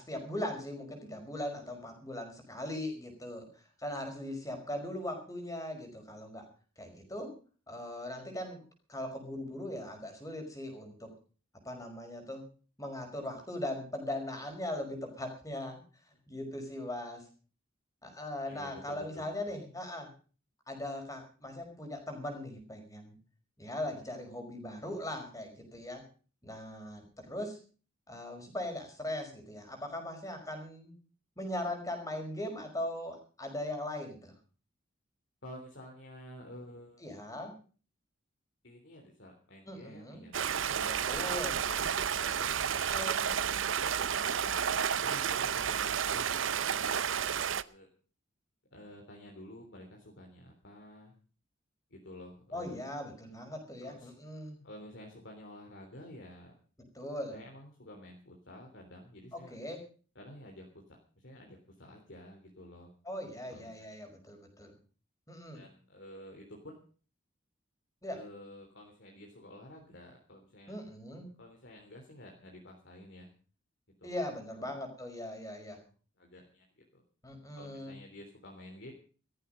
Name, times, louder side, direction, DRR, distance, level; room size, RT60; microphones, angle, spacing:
voice 1, 0.0-6.4 6.8-7.3 7.7-8.6 8.9-11.1 11.7-12.5 12.8-15.8 16.3-17.2 18.0-20.1 20.7-23.1 23.6-26.0 26.4-27.6 28.1-30.9 31.4-34.3 37.0-37.5 39.7-40.3 41.1-41.6 42.9-43.1 52.5-54.6 56.9-57.4 59.3-59.8 63.1-64.7 65.3-65.6 68.0-68.2 70.7-71.3 74.0-75.8 77.2-78.0, left 1 dB, 15° left, 4 dB, 5.3 m, -39 dB
voice 2, 18.5-19.6 35.4-37.0 38.6-44.6 45.0-46.7 47.1-47.9 48.7-51.1 51.9-52.9 53.8-54.1 54.6-56.5 57.3-59.6 60.2-62.9 63.5-63.9 65.5-66.8 68.1-70.8 71.4-73.3 74.0-74.2 74.6-74.8 76.2-77.0 77.5-78.9, left 1 dB, 60° left, 0 dB, 3.5 m, -51 dB
Stream, 40.3-47.6, right 8 dB, 75° right, 0.7 m, -31 dB
16.5 x 14.0 x 5.1 m, 0.40 s
head